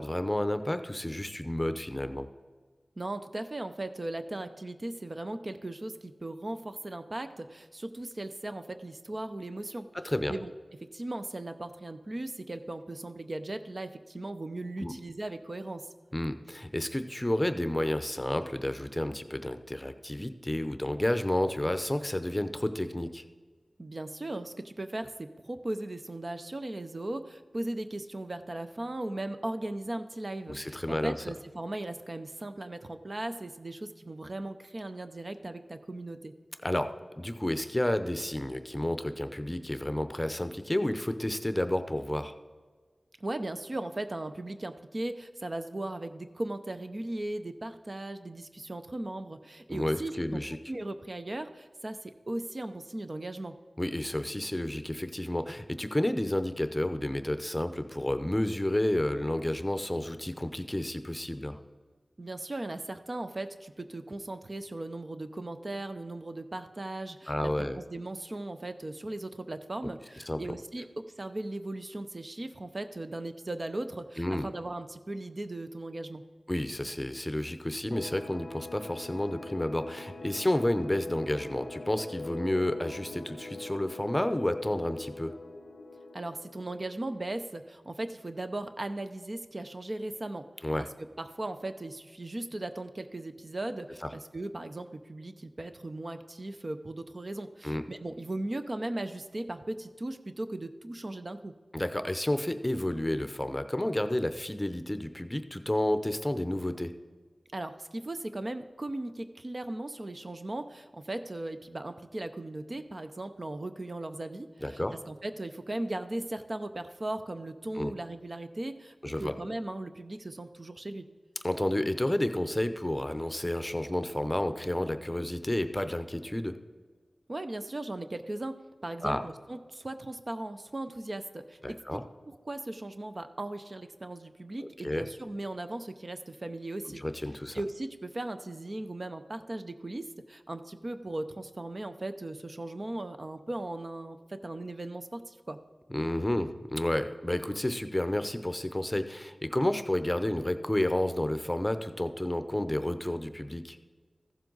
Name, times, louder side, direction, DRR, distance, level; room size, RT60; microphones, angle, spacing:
voice 1, 0.0-2.3 9.9-10.3 14.8-14.9 16.1-23.2 30.5-31.2 36.6-36.9 37.2-42.3 49.7-50.6 53.8-61.6 67.3-67.8 70.2-70.6 74.2-74.5 76.5-85.3 90.6-90.9 94.0-94.1 97.6-97.8 101.7-106.9 114.6-115.0 117.7-117.9 119.0-119.3 121.4-126.6 129.0-129.2 131.6-132.0 134.8-135.1 137.0-137.6 145.9-153.8, left 1 dB, 20° left, 10 dB, 0.7 m, -31 dB
voice 2, 3.0-9.9 10.3-10.5 10.8-15.9 23.8-36.3 43.2-50.4 50.7-53.6 62.2-76.2 86.1-90.5 91.2-101.5 107.5-118.9 119.2-121.0 127.3-132.0 132.3-137.0 137.5-145.6, right 2 dB, 50° right, 8 dB, 0.6 m, -38 dB
sound 1, 77.9-87.2, left 3 dB, 90° left, 0.5 m, -44 dB
14.5 x 7.3 x 4.0 m, 1.5 s
cardioid pair, 45°, 0 cm